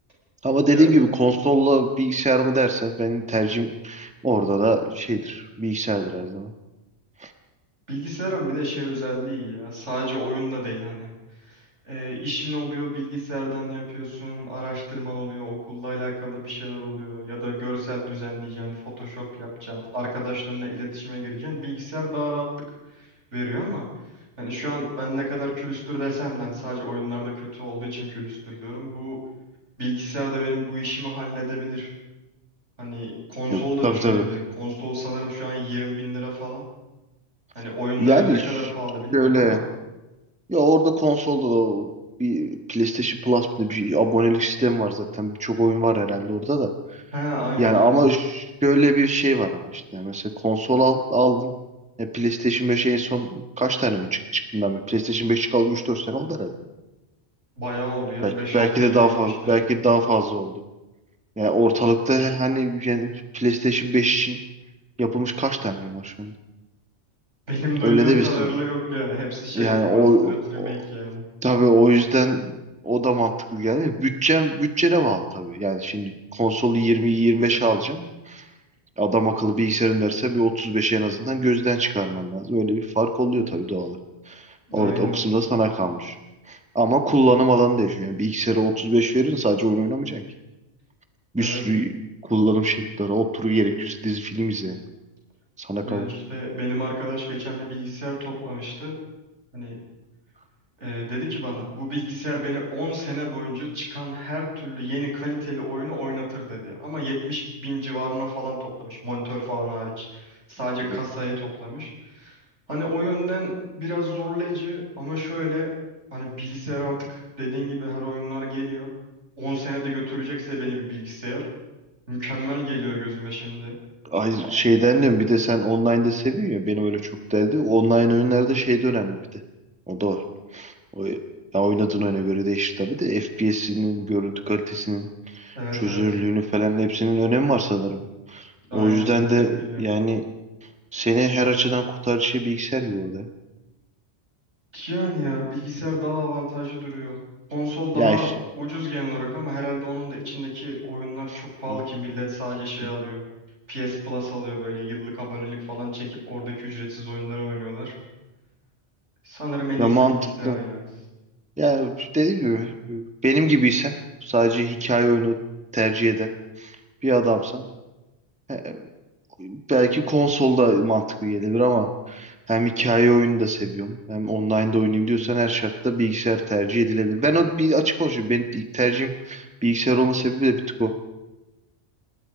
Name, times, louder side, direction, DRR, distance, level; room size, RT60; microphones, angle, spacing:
voice 1, 0.4-6.5 7.2-7.3 33.5-34.3 38.0-38.7 39.1-39.6 40.5-41.9 42.2-47.0 47.6-51.5 52.0-56.5 58.2-60.5 61.4-64.4 65.0-66.3 67.8-68.6 69.5-70.8 71.4-72.5 72.8-78.5 79.0-84.0 84.3-86.2 86.5-90.2 91.3-91.9 92.2-94.8 95.6-96.1 124.1-129.4 129.9-130.2 130.5-131.2 131.5-135.1 135.3-138.0 138.3-140.2 140.9-143.3 147.9-148.3 151.3-151.4 151.7-151.8 159.8-160.1 160.4-160.6 161.6-163.9 164.2-165.4 165.7-166.3 166.6-166.8 167.0-167.6 168.5-168.8 169.4-180.9, right 1 dB, 5° right, 6 dB, 1.5 m, -22 dB
voice 2, 7.9-11.1 11.4-22.5 22.9-23.9 24.4-29.2 29.8-31.9 32.8-36.6 37.6-39.6 47.1-48.0 57.6-59.3 67.5-71.3 84.7-85.2 91.4-91.6 95.8-98.9 99.5-99.8 100.8-112.4 112.7-115.7 116.1-118.9 119.4-121.4 122.1-123.7 124.4-124.5 135.6-136.2 138.7-139.1 139.6-139.8 144.7-147.2 147.5-153.2 153.7-157.9 159.2-160.8, equal, 85° right, -2 dB, 7.3 m, -30 dB
28.0 x 20.5 x 5.2 m, 1.0 s
omnidirectional pair, 1.2 m